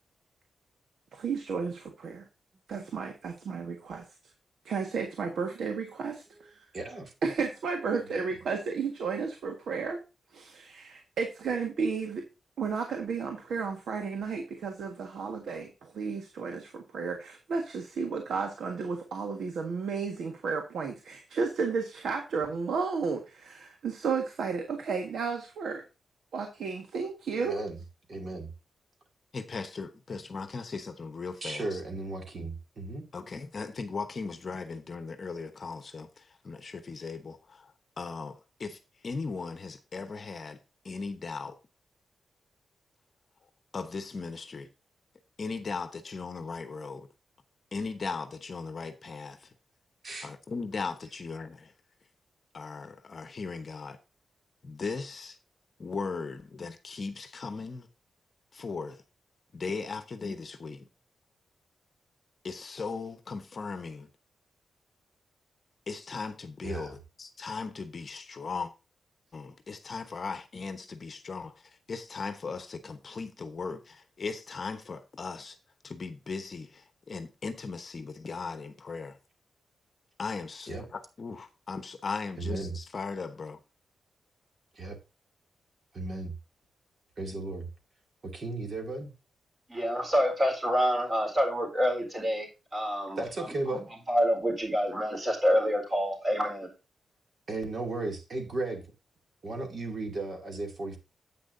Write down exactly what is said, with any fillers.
please join us for prayer. That's my that's my request. Can I say it's my birthday request? Yeah. It's my birthday request that you join us for prayer. It's going to be, we're not going to be on prayer on Friday night because of the holiday. Please join us for prayer. Let's just see what God's going to do with all of these amazing prayer points just in this chapter alone. I'm so excited. Okay, now it's for Joaquin. Thank you. Amen. Amen. Hey, Pastor, Pastor Ron, can I say something real fast? Sure, and then Joaquin. Mm-hmm. Okay, I think Joaquin was driving during the earlier call, so I'm not sure if he's able. Uh, if anyone has ever had any doubt of this ministry, any doubt that you're on the right road, any doubt that you're on the right path, or any doubt that you are, are, are hearing God, this word that keeps coming forth day after day this week is so confirming. It's time to build. Yeah. It's time to be strong. It's time for our hands to be strong. It's time for us to complete the work. It's time for us to be busy in intimacy with God in prayer. I am so, yep. ooh, I'm I am Amen. Just fired up, bro. Yep. Amen. Praise the Lord. Joaquin, you there, bud? Yeah, I'm sorry, Pastor Ron. I uh, started work early today. Um, That's okay, bud. I'm fired up with you guys, man. It's just the earlier call. Amen. Hey, no worries. Hey, Greg, why don't you read uh, Isaiah forty?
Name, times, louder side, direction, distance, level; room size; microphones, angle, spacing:
voice 1, 1.1-2.2 2.7-4.0 4.6-6.6 7.2-10.0 10.3-12.2 12.6-25.8 26.3-27.6, right 5 dB, 90° right, 1.6 m, -33 dB
voice 2, 6.7-7.1 8.1-8.2 27.4-27.8 28.1-28.5 31.4-33.0 50.0-50.3 66.6-66.9 80.7-80.8 82.4-82.8 84.8-85.0 85.9-86.3 87.2-87.7 88.2-89.1 93.2-93.9 97.5-98.8 99.4-101.0, right 2 dB, 40° right, 2.6 m, -35 dB
voice 3, 29.3-31.8 32.4-32.5 33.1-37.7 38.0-40.6 40.8-41.6 43.7-44.7 45.4-47.1 47.7-49.5 50.2-51.7 52.5-54.0 54.6-55.4 55.8-57.9 58.5-59.0 59.5-60.9 62.4-64.1 65.9-68.7 69.3-75.6 75.8-79.2 80.2-83.6, left 4 dB, 40° left, 1.0 m, -38 dB
voice 4, 89.7-93.2 94.1-96.7, equal, 25° right, 4.0 m, -27 dB
10.5 x 8.6 x 2.7 m
wide cardioid pair, 170°, 0 cm